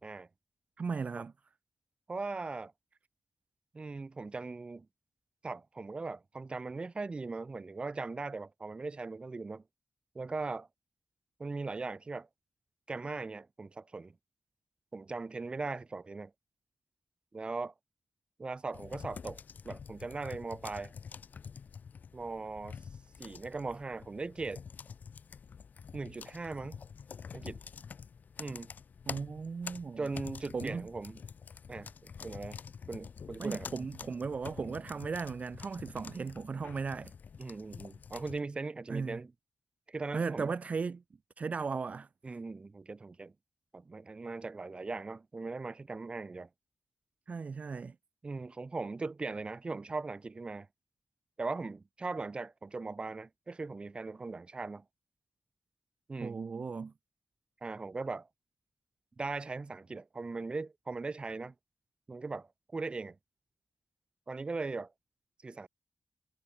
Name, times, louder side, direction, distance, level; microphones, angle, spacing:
voice 1, 0.8-1.3 29.1-30.0 30.5-30.9 33.4-37.1 38.9-39.2 40.1-41.0 41.4-42.1 47.3-47.9 56.2-56.9, right 5 dB, 50° right, 1.6 m, -36 dB
voice 2, 2.1-2.7 3.7-4.9 5.4-9.6 10.2-10.7 11.4-12.3 12.9-14.1 14.9-16.3 17.3-17.7 18.4-20.9 22.1-22.8 23.2-24.6 25.9-26.8 27.3-27.6 28.4-28.7 30.0-31.2 31.7-32.6 32.9-33.7 37.4-39.3 39.9-40.5 42.2-43.3 43.7-46.5 48.2-50.7 51.4-54.8 56.1-56.4 57.6-58.3 59.2-61.5 62.1-63.2 64.3-64.9 65.4-65.7, right 3 dB, 35° right, 2.0 m, -39 dB
sound 1, 18.7-38.4, left 6 dB, 70° left, 2.3 m, -47 dB
wide cardioid pair, 100°, 3 cm